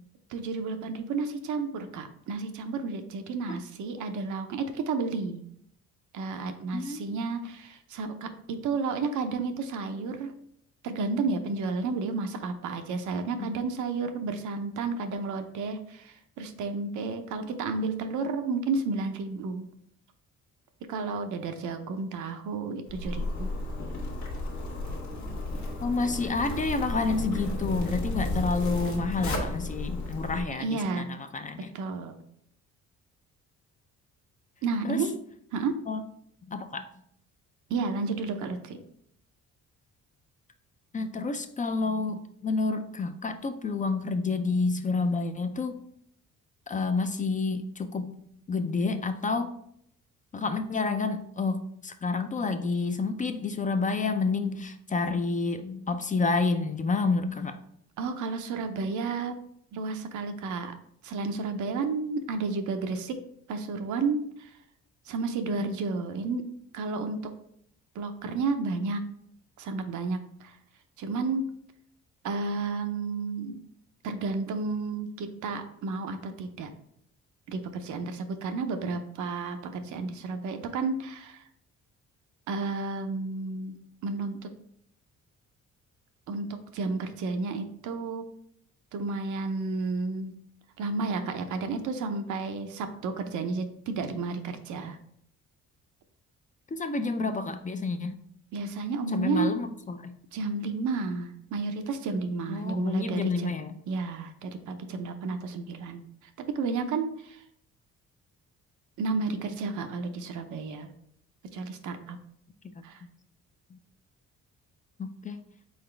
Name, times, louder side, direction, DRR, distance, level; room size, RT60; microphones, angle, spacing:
voice 1, 0.3-5.4 6.1-10.3 10.8-19.7 20.9-23.5 30.5-31.1 31.7-32.2 34.6-35.1 35.5-35.8 37.7-38.8 58.0-59.3 59.7-60.7 61.0-63.2 63.5-64.5 65.1-66.4 66.7-67.2 67.9-69.0 69.6-70.5 71.0-71.5 72.2-73.6 74.0-76.7 77.5-81.4 82.5-83.7 84.0-84.5 86.3-86.5 86.7-88.2 88.9-90.3 90.8-95.0 98.5-99.5 100.3-103.6 103.9-106.0 106.6-107.4 109.0-110.9 111.5-112.2 112.8-113.0, right 4 dB, 75° right, 7 dB, 0.7 m, -32 dB
voice 2, 6.7-7.2 13.4-13.5 25.8-31.1 31.3-31.7 34.8-35.0 35.9-36.0 36.5-36.9 40.9-45.8 46.7-49.5 50.3-57.6 65.6-65.7 96.7-98.2 99.1-100.1 102.5-103.7 112.8-112.9 113.7-113.8 115.0-115.4, left 3 dB, 25° left, 9 dB, 0.4 m, -29 dB
Zipper (clothing), 22.9-30.4, left 1 dB, 70° left, 1.2 m, -33 dB
4.0 x 3.8 x 3.2 m, 0.70 s
cardioid pair, 90°, 30 cm